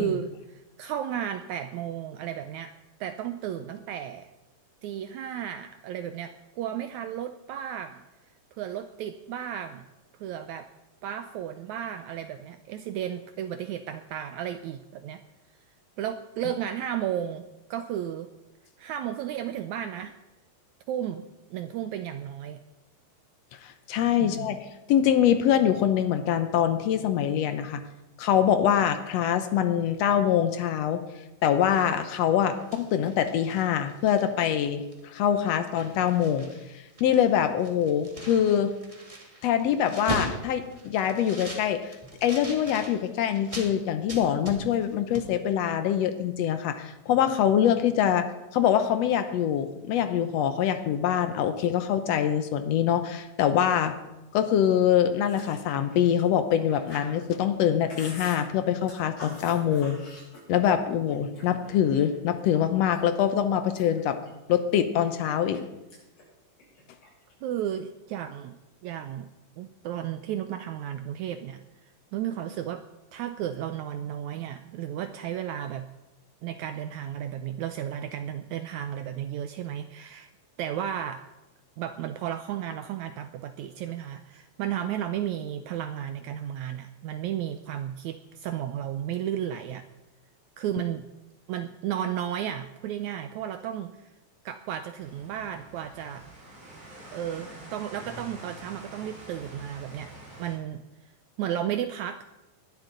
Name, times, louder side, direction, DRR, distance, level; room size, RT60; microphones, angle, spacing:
voice 1, 0.0-2.7 3.0-4.3 4.8-8.0 8.6-9.9 10.2-10.7 11.0-15.2 16.0-18.3 18.8-20.2 20.9-22.6 24.2-24.6 67.4-68.6 68.8-71.6 72.1-72.9 73.1-75.9 76.4-80.3 80.6-81.2 81.8-89.9 90.6-91.1 91.5-94.1 94.5-96.3 97.1-100.1 100.4-100.8 101.4-102.2, right 10 dB, 85° right, 9 dB, 1.7 m, -33 dB
voice 2, 23.6-24.5 24.9-27.8 28.2-31.0 31.4-36.5 36.7-38.7 39.4-41.9 42.2-54.0 54.3-60.0 60.5-64.2 64.5-65.6, left 9 dB, 80° left, 9 dB, 1.5 m, -24 dB
sound 1, 32.5-34.5 34.9-35.1 35.4-36.6 36.9-43.7 44.1-44.9 45.1-45.3, right 1 dB, 15° right, 1.3 m, -39 dB
Chewing mastication, 55.3-60.7 61.1-62.2 62.6-63.2 63.6-65.6 65.9-66.2 66.5-67.3, left 1 dB, 60° left, 8.5 m, -46 dB
Distant seashore - Hyères, 95.0-100.6, right 1 dB, 45° right, 5.8 m, -46 dB
20.5 x 12.0 x 3.9 m, 1.0 s
omnidirectional pair, 3.9 m